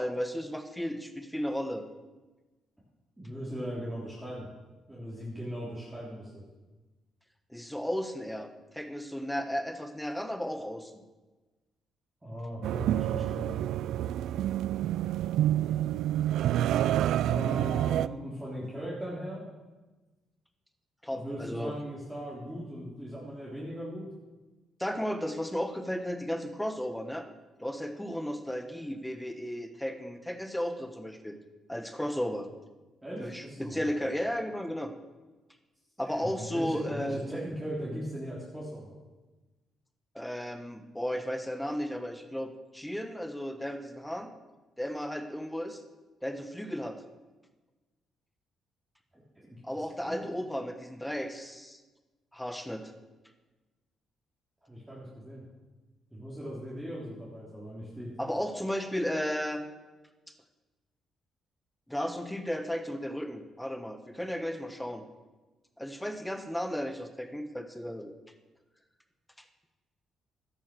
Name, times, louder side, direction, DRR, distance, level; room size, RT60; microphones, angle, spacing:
voice 1, 0.0-1.9 7.5-8.5 8.7-10.9 21.0-21.8 24.8-27.3 27.6-31.4 31.7-32.5 33.2-34.9 36.0-37.4 40.1-44.3 44.8-45.8 46.2-47.0 49.6-51.8 52.3-52.9 58.2-59.6 61.9-65.0 65.8-68.1 69.4-69.5, equal, 5° left, 8 dB, 1.3 m, -34 dB
voice 2, 3.2-4.5 4.9-6.4 12.2-13.5 17.2-19.5 21.1-24.1 33.0-33.9 36.0-38.9 49.4-49.6 50.0-50.3 54.7-55.4 56.1-58.1, equal, 10° right, -6 dB, 3.4 m, -38 dB
sound 1, 12.6-18.1, right 12 dB, 80° right, 0.3 m, -28 dB
13.0 x 10.0 x 6.2 m, 1.2 s
cardioid pair, 90°, 0 cm